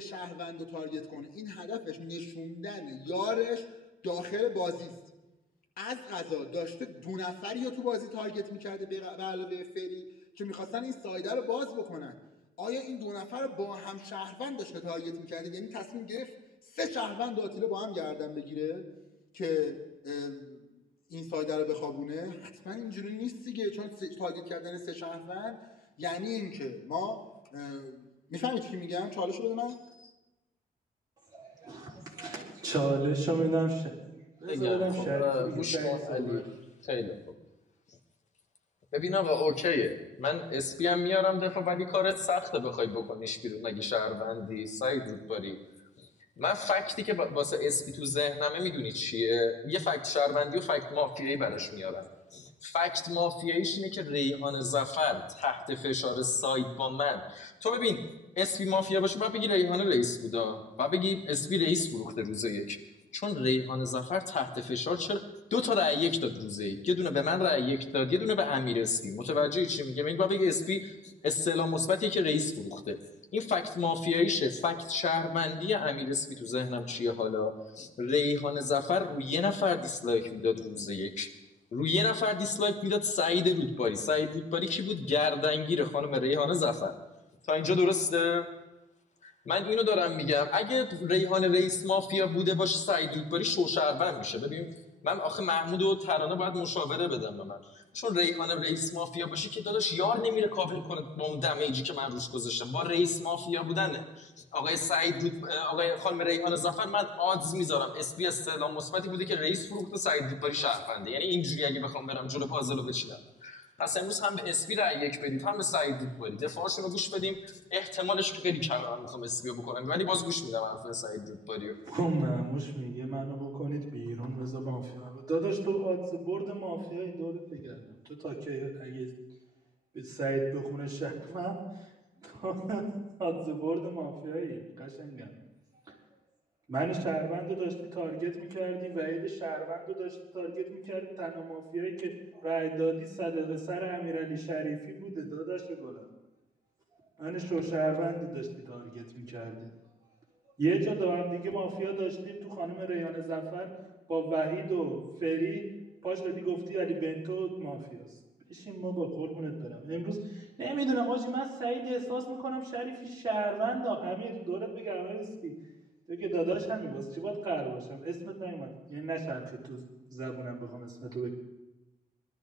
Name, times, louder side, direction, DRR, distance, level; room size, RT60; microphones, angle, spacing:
voice 1, 0.0-3.6 4.0-4.9 5.8-10.0 10.4-12.1 12.6-16.3 16.7-18.8 19.3-19.8 20.0-20.6 21.1-25.6 26.0-27.2 27.5-30.1, left 5 dB, 90° left, 3 dB, 2.1 m, -35 dB
voice 2, 31.3-33.9 34.4-36.5 121.9-127.9 128.2-129.1 129.9-131.9 132.2-132.8 133.2-135.3 135.9-136.0 136.7-146.0 147.2-149.7 150.6-153.7 154.1-155.6 156.0-158.1 158.5-165.5 166.1-169.8 170.1-171.3, right 2 dB, 25° right, -5 dB, 4.7 m, -34 dB
voice 3, 34.5-36.4 36.8-37.1 38.9-45.6 46.0-46.1 46.4-52.0 52.3-58.0 58.4-62.8 63.1-65.2 65.5-73.0 73.3-81.3 81.7-86.9 87.5-88.4 89.2-94.7 95.0-121.7, left 4 dB, 55° left, 5 dB, 1.6 m, -30 dB
21.5 x 13.0 x 4.1 m, 1.0 s
wide cardioid pair, 165°, 15 cm